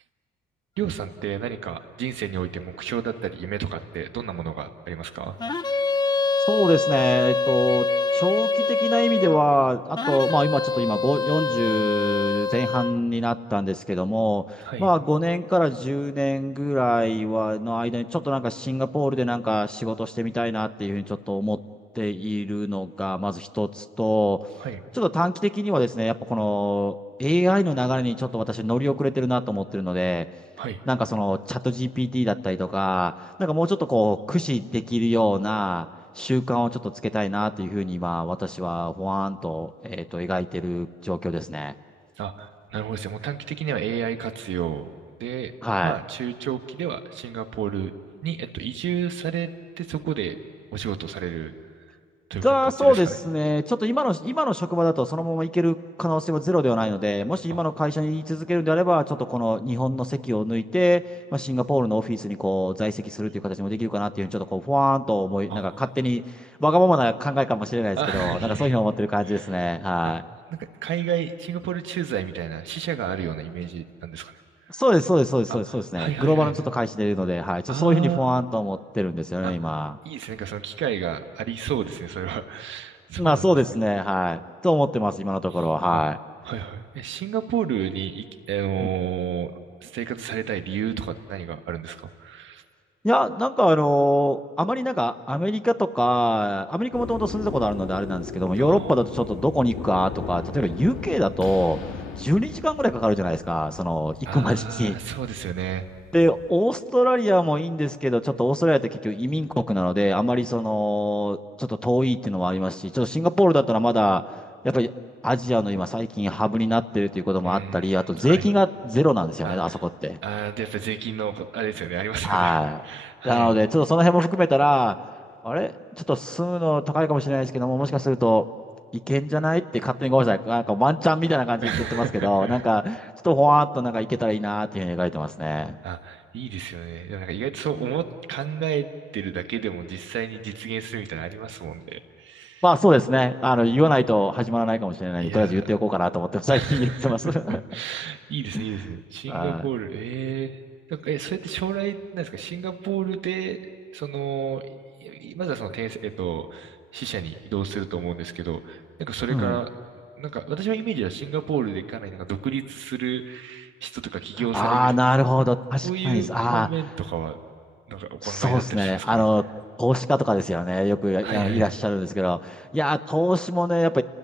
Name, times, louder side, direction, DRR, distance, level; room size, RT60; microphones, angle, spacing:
voice 1, 0.8-5.3 14.6-14.9 24.6-24.8 30.6-30.8 42.2-44.9 45.2-45.5 45.8-47.9 48.2-49.5 49.8-50.4 50.7-51.5 52.3-52.5 52.8-53.2 57.5-57.6 65.5-65.6 68.0-68.7 69.2-69.5 70.0-70.1 70.5-74.4 74.7-74.8 75.5-75.6 76.0-76.5 77.7-78.3 79.4-79.7 80.0-83.5 85.5-86.0 86.4-89.5 89.8-92.6 98.6-99.0 104.2-105.9 117.4-118.5 119.4-119.8 120.2-123.6 131.6-132.6 135.8-138.9 139.1-142.6 145.2-145.6 146.5-147.1 147.5-150.6 150.9-153.6 153.9-159.7 160.2-164.9 165.8-167.4 167.9-169.2 171.2-171.7, right 9 dB, 75° right, 7 dB, 1.4 m, -30 dB
sound 1, 5.4-9.4 10.0-13.0, left 4 dB, 20° left, 0.6 m, -24 dB
voice 2, 6.5-7.9 8.1-21.6 21.9-24.4 24.9-30.3 30.9-33.1 33.4-35.9 36.2-41.7 45.6-46.0 52.4-61.0 61.3-70.2 74.7-80.0 83.2-86.2 88.8-88.9 93.0-101.8 102.1-105.0 106.1-114.2 114.6-114.9 115.2-120.2 122.2-122.8 123.2-125.0 125.4-128.4 128.9-135.8 142.6-147.6 148.5-148.7 149.3-149.6 159.3-159.6 164.5-166.7 168.2-169.4 169.8-174.0, equal, 5° left, 10 dB, 0.9 m, -23 dB
sound 2, 96.9-106.5, left 5 dB, 90° left, 2.4 m, -36 dB
29.5 x 19.0 x 9.5 m, 2.1 s
cardioid pair, 90°, 20 cm